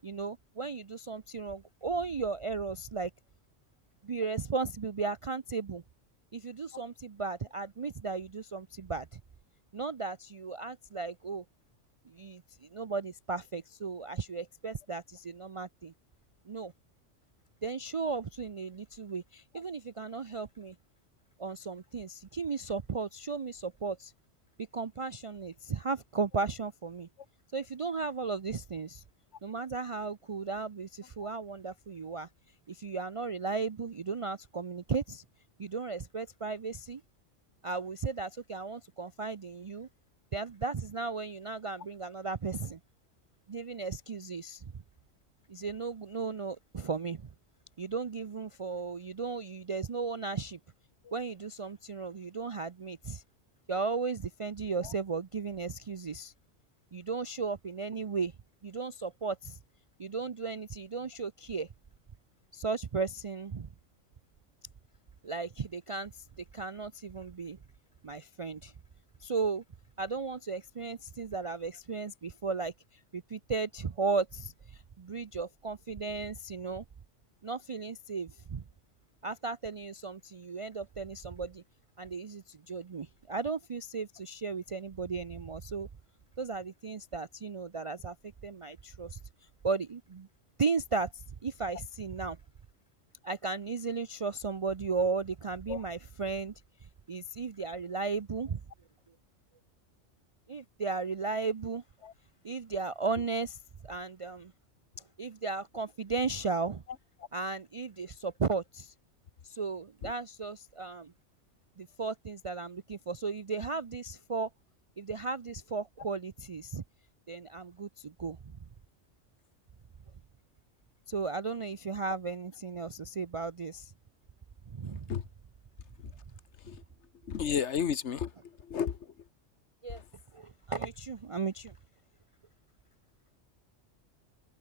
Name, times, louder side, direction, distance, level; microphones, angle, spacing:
voice 1, 0.0-3.1 4.0-5.8 6.3-9.2 9.7-11.4 12.1-15.9 16.5-16.7 17.6-20.8 21.4-24.1 24.6-27.1 27.5-29.0 29.4-32.3 32.7-35.2 35.6-37.0 37.6-39.9 40.3-42.8 43.5-44.6 45.5-47.3 47.8-50.6 51.1-53.2 53.7-56.3 56.9-58.3 58.6-59.6 60.0-61.7 62.5-63.7 65.2-67.6 68.0-68.7 69.2-69.6 70.0-76.8 77.4-78.6 79.2-81.6 82.0-85.9 86.4-88.2 88.4-89.2 89.6-90.3 90.6-92.4 93.2-96.5 97.1-98.6 100.5-101.8 102.4-104.5 105.2-106.8 107.3-108.9 109.4-111.1 111.8-114.5 115.0-116.8 117.3-118.6 121.1-123.9 124.7-125.2 129.8-130.0 130.3-131.7, right 4 dB, 45° right, 0.4 m, -35 dB
voice 2, 127.3-128.3 128.7-129.0, left 7 dB, 65° left, 1.3 m, -31 dB
omnidirectional pair, 1.3 m